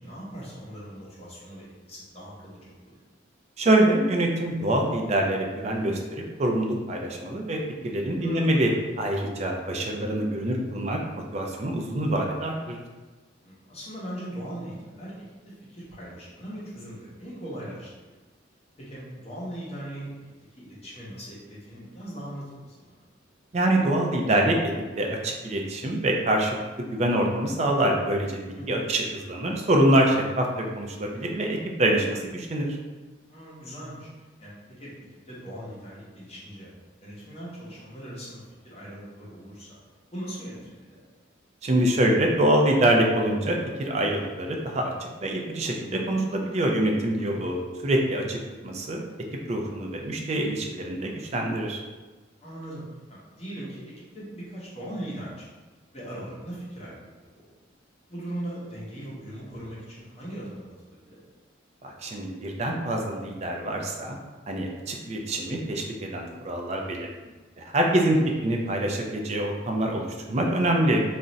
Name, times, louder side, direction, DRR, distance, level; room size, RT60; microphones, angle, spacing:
voice 1, 0.0-2.9 8.2-8.6 13.4-15.1 15.4-18.1 18.8-20.1 20.6-23.0 28.5-28.8 33.3-34.1 34.4-34.9 35.3-36.7 37.0-39.8 40.1-41.0 47.1-47.6 52.4-52.8 53.1-55.4 55.9-57.1 57.3-57.5 58.1-61.2 68.0-68.2, right 1 dB, 30° left, -7 dB, 0.8 m, -39 dB
voice 2, 3.6-8.7 9.0-11.0 11.3-12.8 23.5-24.7 25.0-30.5 30.7-32.7 41.6-44.9 45.2-48.4 48.6-49.0 49.5-51.8 61.8-64.2 64.5-67.1 67.7-68.2 68.4-71.0, right 1 dB, 35° right, 1 dB, 0.3 m, -25 dB
2.4 x 2.0 x 3.8 m, 1.3 s
head